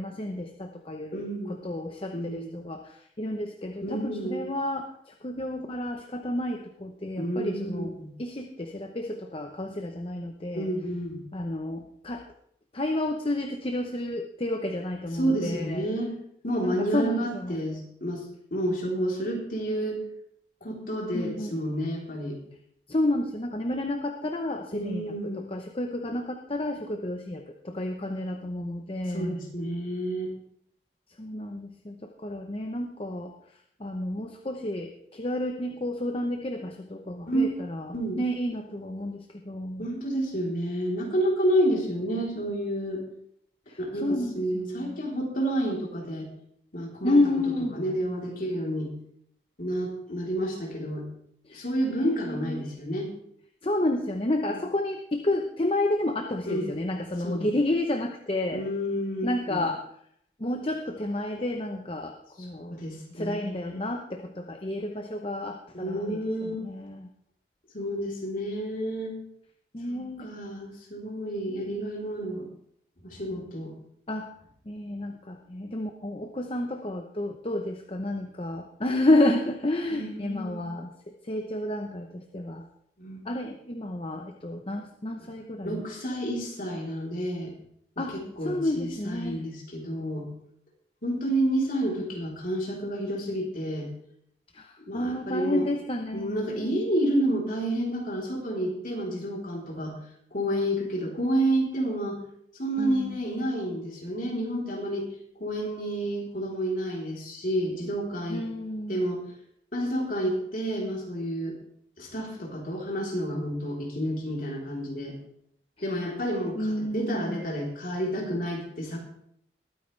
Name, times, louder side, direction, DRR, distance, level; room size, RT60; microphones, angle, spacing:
voice 1, 0.0-10.7 11.3-12.2 12.7-15.8 16.6-17.6 21.1-21.6 22.9-25.0 25.3-29.4 31.2-33.4 33.8-39.9 43.7-45.0 47.0-47.8 51.5-51.6 52.0-52.7 53.6-58.6 59.2-59.8 60.4-62.8 63.1-67.1 69.7-70.3 74.1-74.3 74.7-82.7 83.2-85.8 88.0-89.5 94.5-96.4 102.8-103.2 108.3-109.0 116.5-117.4, left 1 dB, 30° left, 4 dB, 0.9 m, -30 dB
voice 2, 1.1-1.6 2.1-2.5 3.8-4.4 7.2-8.1 10.5-11.2 15.2-16.1 16.4-18.2 18.5-20.0 20.6-22.4 24.7-25.5 29.1-30.3 37.3-37.5 37.9-38.2 39.8-43.0 43.8-46.3 46.7-47.2 47.7-48.9 49.6-51.1 51.5-53.1 56.5-56.7 57.2-57.5 58.5-59.6 62.4-63.8 65.7-66.5 67.7-69.2 69.9-72.5 73.0-73.8 79.9-80.6 83.0-83.3 85.6-87.5 88.0-88.1 88.4-90.3 91.0-93.9 94.9-95.6 96.1-100.0 100.3-102.2 102.6-105.1 105.4-108.5 108.9-109.2 109.7-111.5 112.0-115.1 115.8-119.0, right 1 dB, 50° left, -2 dB, 3.7 m, -30 dB
21.5 x 9.4 x 3.3 m, 0.70 s
head